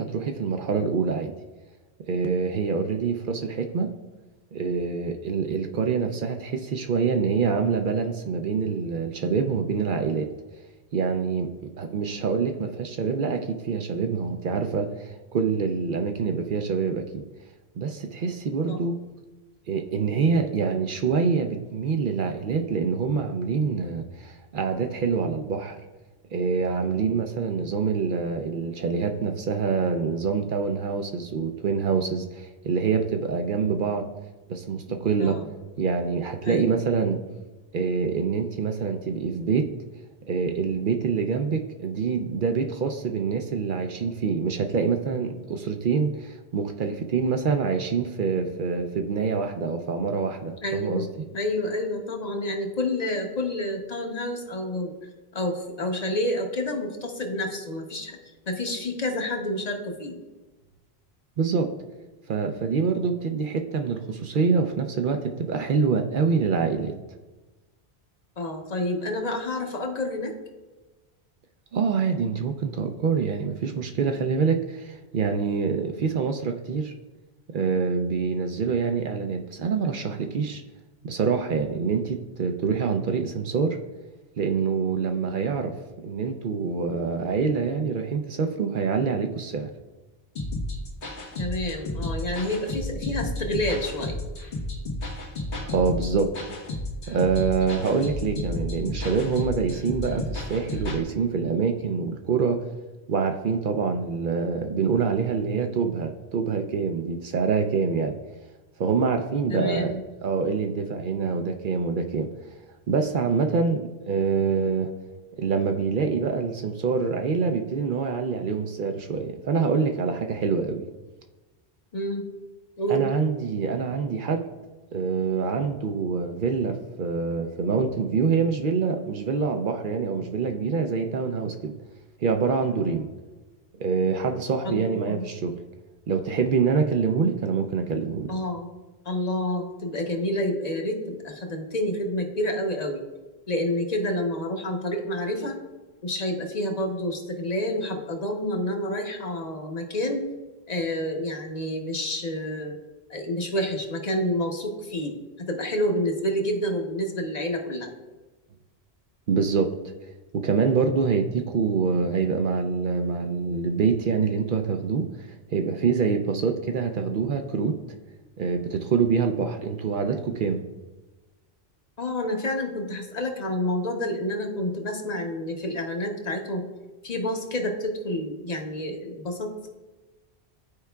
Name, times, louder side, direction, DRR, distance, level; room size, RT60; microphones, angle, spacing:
voice 1, 0.0-1.3 2.1-3.9 4.5-10.3 10.9-17.2 17.8-19.0 19.7-25.8 26.3-34.1 34.5-35.4 35.8-37.2 37.7-39.7 40.3-51.1 61.4-61.7 62.3-66.9 71.7-76.9 77.5-80.6 81.0-83.8 84.4-85.7 86.0-89.7 95.6-96.4 97.1-102.6 103.1-108.2 108.8-112.3 112.9-114.9 115.4-120.8 122.9-124.5 124.9-131.8 132.2-133.1 133.8-135.6 136.1-138.3 159.3-159.7 160.3-167.8 168.4-170.6, right 5 dB, 60° right, 6 dB, 0.6 m, -25 dB
voice 2, 36.4-36.8 50.6-54.9 55.3-58.2 58.5-60.2 68.4-70.3 91.4-94.2 109.5-110.0 111.3-111.5 121.9-122.2 122.8-123.1 134.6-135.3 138.3-138.7 139.0-143.0 143.5-145.6 146.0-150.3 150.7-152.8 153.1-157.9 172.0-176.7 177.0-179.5, left 1 dB, 40° left, 3 dB, 0.9 m, -29 dB
sound 1, 90.4-101.0, left 1 dB, 90° left, 1.5 m, -32 dB
12.5 x 4.7 x 2.3 m, 1.2 s
omnidirectional pair, 1.1 m